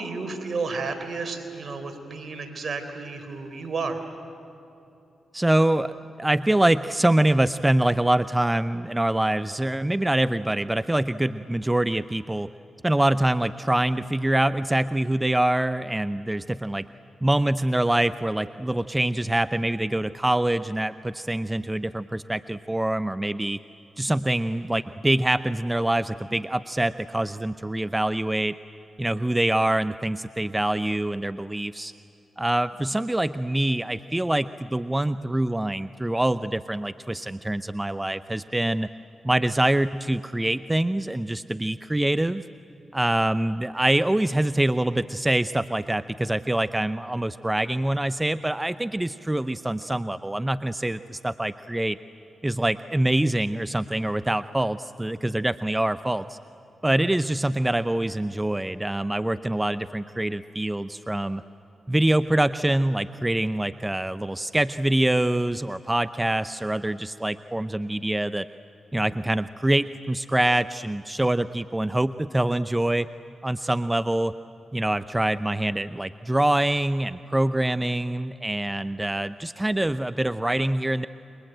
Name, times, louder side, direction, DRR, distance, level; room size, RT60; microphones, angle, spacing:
voice 1, 0.0-4.0, right 4 dB, 60° right, 8 dB, 3.7 m, -32 dB
voice 2, 5.3-12.5 12.8-16.9 17.2-23.6 24.0-28.6 29.0-31.9 32.4-38.9 39.2-42.4 42.9-52.0 52.4-56.4 56.8-61.4 61.9-68.5 68.9-73.1 73.4-74.3 74.7-81.1, right 1 dB, 15° right, 13 dB, 0.6 m, -25 dB
28.0 x 23.0 x 9.0 m, 2.9 s
supercardioid pair, 45°, 0 cm